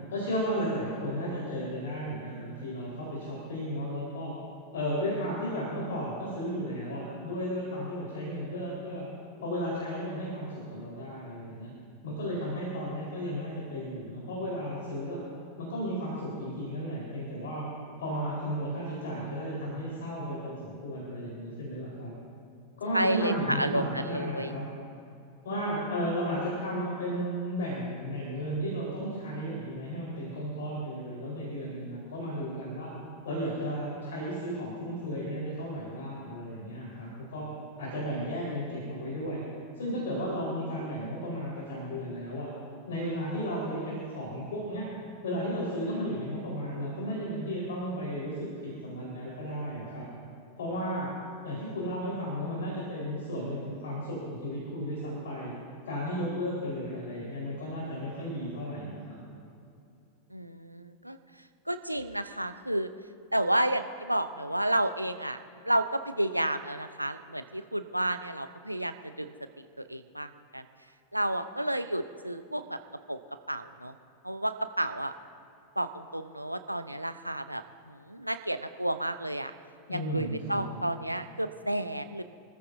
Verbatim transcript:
ก็เชื่อว่าหลายๆคนน่าจะเจอกันได้เหมือนกันบางทีเราเข้าไปช็อปปิงเนาะแล้วก็เอ่อด้วยความที่แบบเมื่อก่อนเราก็ซื้ออยู่แล้วอะด้วยด้วยความที่แบบใช้เงินเยอะแล้วก็พอเวลาใช้แล้วมันให้ความสุขกับเราได้อะไรแบบเนี้ยมันก็เลยทำให้ตอนเนี้ยก็ยังน่าจะเป็นอยู่เนาะเพราะเวลาซื้ออะมันก็มีความสุขจริงๆนั่นแหละเพียงแต่ว่าพอมาคำนวณค่าใช้จ่ายก็เลยทำให้เศร้าไปพอสมควรอะไรอย่างงี้ใช่ไหมล่ะครับก็ใช่แนะเลยนำอย่างค่ะแล้วหนูงี้ก่อนก็ได้ทำยังไงนะครับ ว่าเอ่อเราอาจจะทำเป็นแบ่งแบ่งเงินที่เราต้องใช้อย่างงี้ไหมให้มันเป็นก้อนๆไปเลยแล้วในเดือนหนึ่งอะก็มาดูกันว่าเราอยากจะใช้ซื้อของฟุ่มเฟือยเนี่ยได้เท่าไรบ้างอะไรอย่างเงี้ยอะครับแล้วก็อาจจะแบ่งแยกเงินเก็บเอาไว้ด้วยซึ่งถ้าเกิดว่าเรามีการแบ่งงบประมาณประจำเดือนแล้วอะในเวลาที่เราไปไอ้ของพวกเนี้ยเวลาที่เราซื้อแล้วมันอยู่ในงบประมาณเราก็ไม่จำเป็นที่จะต้องไปรู้สึกผิดกับมันแล้วก็ได้อะครับเพราะว่าอย่างที่คุณเล่าให้ฟังเนาะมันน่าจะเป็นส่วนหนึ่งของความสุขของชีวิตคุณด้วยซ้ำไป การที่ยกเลิกไปเลยอะไรอย่างเงี้ยมันก็น่าจะไม่ค่อยดีเท่าไรอะครับอืมก็ก็จริงนะคะคือแต่ว่าอย่างที่บอกเนาะว่าเราเองอะเราก็พยายามอะนะคะเหมือนที่คุณว่าเนี่ยเราก็พยายามจะดึงสติตัวเองบ้างเหมือนกันเราอะก็เลยหยุดซื้อพวกแบบกระโปรงกระเป๋าเนาะเพราะว่ากระเป๋าอะบอกตรงๆเนาะว่าตอนเนี้ยราคาแบบน่าเกลียดน่ากลัวมากเลยอะอือย่างมคุณครั Vuitton บตอนเนี้ยเกือบแสนเป็น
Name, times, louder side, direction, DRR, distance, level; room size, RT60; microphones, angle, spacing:
voice 1, 0.1-4.3 4.7-9.1 9.4-11.7 12.0-15.2 15.6-17.7 18.0-22.1 22.8-24.7 25.4-32.9 33.2-37.5 37.8-39.4 39.8-42.5 42.9-44.8 45.2-48.3 48.8-50.1 50.6-51.1 51.4-55.5 55.8-59.2 79.9-80.7, equal, 60° left, -6 dB, 4.4 m, -34 dB
voice 2, 22.9-24.6 60.3-61.2 61.7-62.9 63.3-70.6 71.1-72.8 73.1-73.2 73.5-74.0 74.2-75.1 75.8-79.5 79.9-82.2, right 1 dB, 90° right, 10 dB, 0.7 m, -31 dB
27.5 x 14.0 x 2.7 m, 2.6 s
figure-of-eight pair, 90°, 0 cm